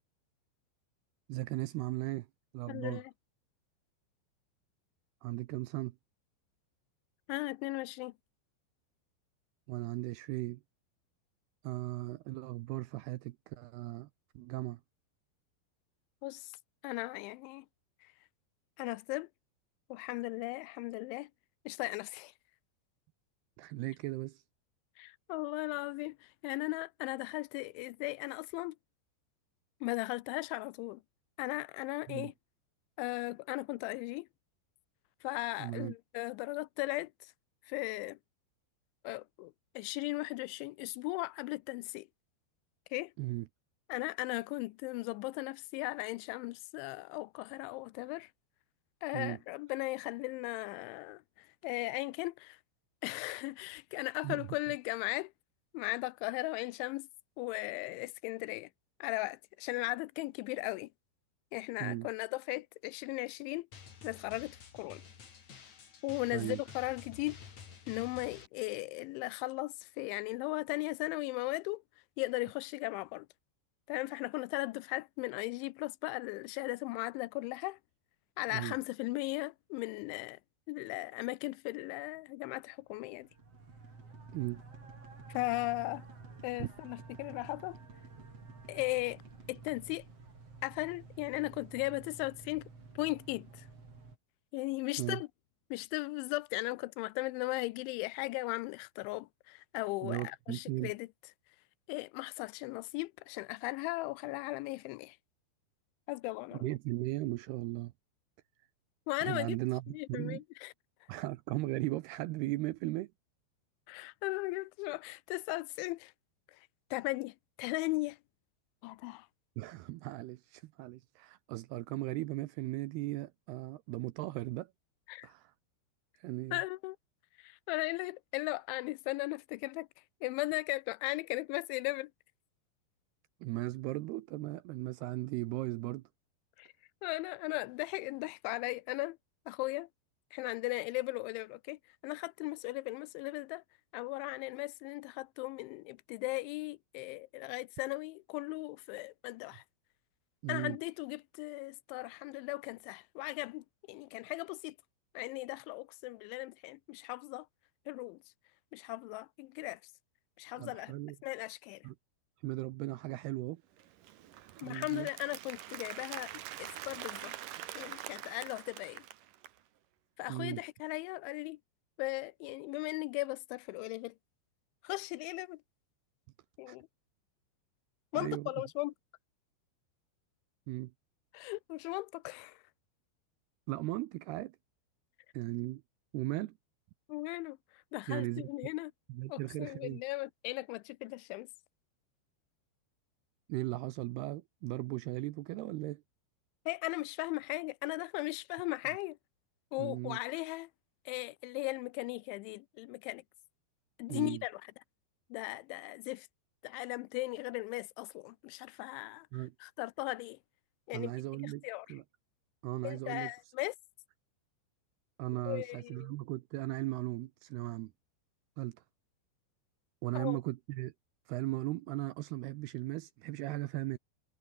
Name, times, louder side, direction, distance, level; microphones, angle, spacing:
voice 1, 1.3-2.3 2.5-3.0 5.2-6.0 9.7-10.6 11.6-14.1 14.4-14.8 23.6-24.4 32.1-32.3 35.6-35.9 43.2-43.5 49.1-49.4 54.2-54.5 61.8-62.1 66.3-66.6 78.5-78.8 84.3-84.6 86.6-86.7 95.0-95.2 100.0-100.9 106.5-107.9 109.2-110.4 111.1-113.1 119.6-124.7 125.2-125.5 126.2-126.6 133.4-136.0 150.4-150.8 160.6-161.2 161.8-161.9 162.4-163.6 164.5-165.1 170.3-170.6 176.7-176.8 178.1-178.5 180.7-180.9 183.7-184.6 185.3-185.8 186.1-186.5 188.1-188.5 189.1-190.0 193.5-196.0 199.8-200.2 204.1-204.4 209.3-209.5 210.9-212.0 212.6-213.3 215.2-217.9 218.6-218.8 220.0-220.9 221.3-224.0, right 19 dB, 85° right, 2.4 m, -37 dB
voice 2, 2.7-3.1 7.3-8.1 16.2-16.5 16.8-17.7 18.0-18.1 18.8-19.3 19.9-21.3 21.7-22.3 25.0-28.8 29.8-31.0 31.4-32.3 33.0-34.3 35.2-37.3 37.7-38.2 39.0-42.1 42.9-43.1 43.9-48.3 49.0-52.6 53.0-55.3 55.7-57.1 57.4-58.7 59.0-60.9 61.5-63.7 64.0-65.0 66.0-67.4 67.9-71.8 72.2-73.3 73.9-77.8 78.4-80.4 80.7-83.3 85.3-86.1 86.4-87.8 88.7-89.2 89.5-90.1 90.6-92.6 93.0-93.7 94.5-95.3 95.7-101.1 101.9-105.2 106.1-106.8 109.1-109.6 109.9-110.7 113.9-116.1 116.9-118.2 118.8-119.3 125.1-125.3 126.5-127.0 127.4-129.9 130.2-132.1 136.6-136.7 137.0-139.2 139.5-139.9 140.3-143.6 143.9-149.6 150.5-154.8 155.1-157.5 157.9-158.2 158.7-159.8 160.4-160.9 161.2-161.9 164.6-167.4 167.7-169.1 170.2-171.6 172.0-174.1 174.8-175.6 176.6-176.9 178.1-178.9 181.3-182.6 187.1-187.6 187.9-188.9 189.3-191.5 196.7-199.2 199.7-200.7 201.1-203.2 204.0-204.7 205.3-206.3 206.6-209.3 209.6-210.4 210.9-211.1 211.4-212.0 212.8-213.7 215.5-216.1 220.1-220.4, left 22 dB, 85° left, 3.0 m, -37 dB
Drum, 63.7-68.5, left 6 dB, 45° left, 3.9 m, -51 dB
sound 1, 82.9-94.2, right 4 dB, 30° right, 5.9 m, -52 dB
Applause, 163.8-169.6, right 12 dB, 65° right, 2.3 m, -45 dB
omnidirectional pair, 5.3 m